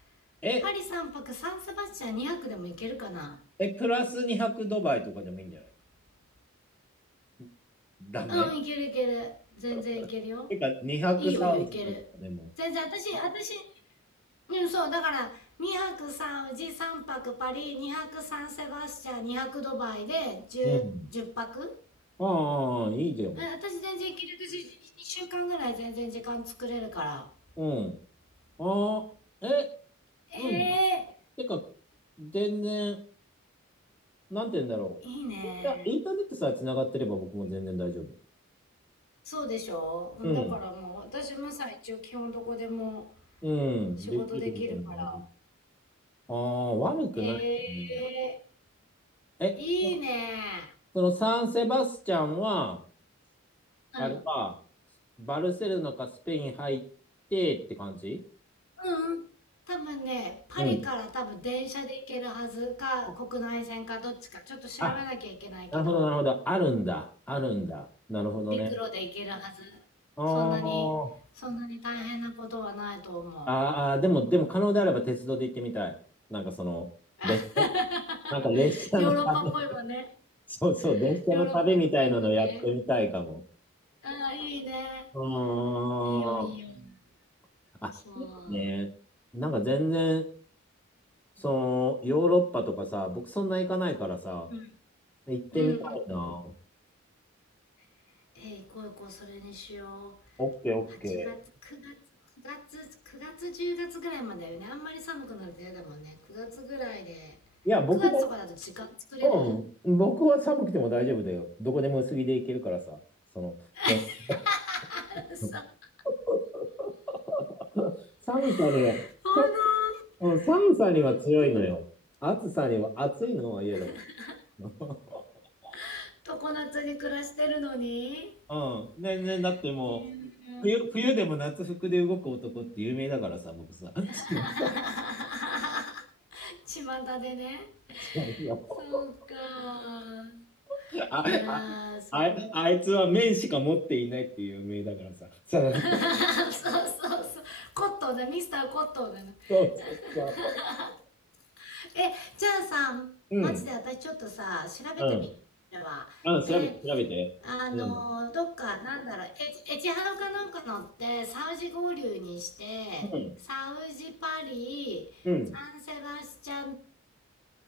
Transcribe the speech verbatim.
えパリさんぱく、サンセバスチャンにはくでもいけるかな。えプラスにはくドバイとかでもいいんじゃない？ダメ？うん、いけるいける、全然いけるよ。てかにはくさんいける。でも全然私私うんそうだからにはくさんうちさんぱくパリ、にはくサンセバスチャン、にはくドバイで 10,、うん、じゅっぱく。ああいいじゃん。私全然いけるし、にしゅうかんぐらい全然時間作れるから。うん。ああええー、てか全然なんて言うんだろう。いいね。インターネットさえつながってれば僕も全然大丈夫。そうでしょ、うん、だからもう私もさ一応基本どこでも仕事できるから、うん、ああ悪くない、えー、えいいね。そのサンセバスチャンは、うん、あれはバルセロナかスペイン入ってって感じ？うん多分ね、パリから多分電車で行けるはずか、うん、国内線かどっちかちょっと調べなきゃいけないけど。なるほどなるほど、あるんだあるんだ、なるほどね。陸路で行けるはず。そんなにそんなに大変なことはないと思う。ああでもでも可能であれば鉄道で行ってみたい。なんかそのなんか列車のヨーロッパっぽいわね。そうそう列車の旅みたいなのやってみたいかも。ああいいね。うん。いいよいいよ。あそうね。なんか全然そのヨーロッパとかさ僕そんな行かないからさ、うん、行ってみたいな、うん、えー、行こう行こうそれにしよう。オッケーオッケー。くがつくがつじゅうがつぐらいまでよね。あんまり寒くなると嫌だもんね。くがつぐらいで。いや僕くがつとかだと時間作れる、うん、僕は寒くても大丈夫だよ。どこでも薄着で行けるからさその寒さにはうん、寒さには強いのよ。暑さには暑いのは嫌だ。常夏に暮らしてるのに。うん、全然だってもう冬冬でも夏服で動く男って有名だからさ僕さ。巷でね。そうか。あああいつは麺しか持っていないっていう有名だからさ。そうそうそう。コットンだ、ミスターコットンだね。そうそうそう。え、じゃあさ、うん、マジで私ちょっとさ、調べてみれば。うん、調べて、調べて。あの、うん、どっか、なんだろう、エチハドかなんか乗って、サウジ合流にして、うん、サウジパリ、うん、サンセバスチャン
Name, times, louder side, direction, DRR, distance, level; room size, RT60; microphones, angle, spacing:
voice 1, 0.6-3.4 8.3-10.5 11.2-12.0 12.6-13.6 14.5-21.8 23.3-27.3 30.3-31.1 35.0-35.9 39.2-43.1 44.0-45.2 47.2-48.4 49.6-50.7 53.9-54.2 58.8-59.2 59.7-66.1 68.5-69.8 70.3-70.9 71.4-73.6 77.2-80.1 81.3-81.6 82.0-82.6 84.0-85.1 86.0-86.9 87.9-88.6 94.5-94.7 95.6-96.3 98.3-100.2 101.1-101.9 102.4-107.3 107.9-109.5 113.7-115.6 118.4-120.4 121.4-121.7 123.7-124.4 125.7-128.3 129.2-129.5 129.9-130.9 134.0-136.1 136.3-138.5 138.8-140.4 140.8-142.5 145.7-150.9 151.6-155.3 155.7-156.7 157.4-163.1 163.4-165.3 165.5-166.7, left 1 dB, 85° left, 5 dB, 2.8 m, -34 dB
voice 2, 3.6-5.6 8.0-8.5 9.7-10.1 10.5-11.9 12.2-12.5 20.6-21.1 22.2-23.4 27.6-27.9 28.6-29.0 29.4-29.7 30.4-30.6 31.4-31.6 32.2-33.0 34.3-35.0 35.4-38.1 40.2-40.5 43.4-45.1 46.3-47.4 47.7-48.0 49.4-49.5 49.8-49.9 50.9-52.8 54.0-54.5 55.2-56.8 57.3-58.2 60.6-60.8 64.8-65.0 65.7-68.7 70.2-71.1 73.5-75.9 76.3-76.9 77.2-77.4 78.3-79.5 80.5-83.4 85.1-86.5 87.8-88.9 89.3-90.3 91.4-94.5 95.3-96.5 100.4-101.3 107.6-108.2 109.2-113.0 113.3-113.5 113.9-114.0 115.4-115.5 116.0-117.9 118.3-119.0 119.4-119.5 120.2-121.8 122.2-123.9 124.6-125.2 125.6-125.8 128.5-130.0 130.6-134.7 138.1-139.1 140.7-141.6 142.1-145.1 145.5-145.8 149.5-150.5 153.3-153.6 155.0-155.2 156.2-157.3 157.7-158.0 163.1-163.3 165.2-165.6, equal, 10° left, 2 dB, 2.4 m, -28 dB
24.0 x 11.0 x 2.5 m, 0.39 s
head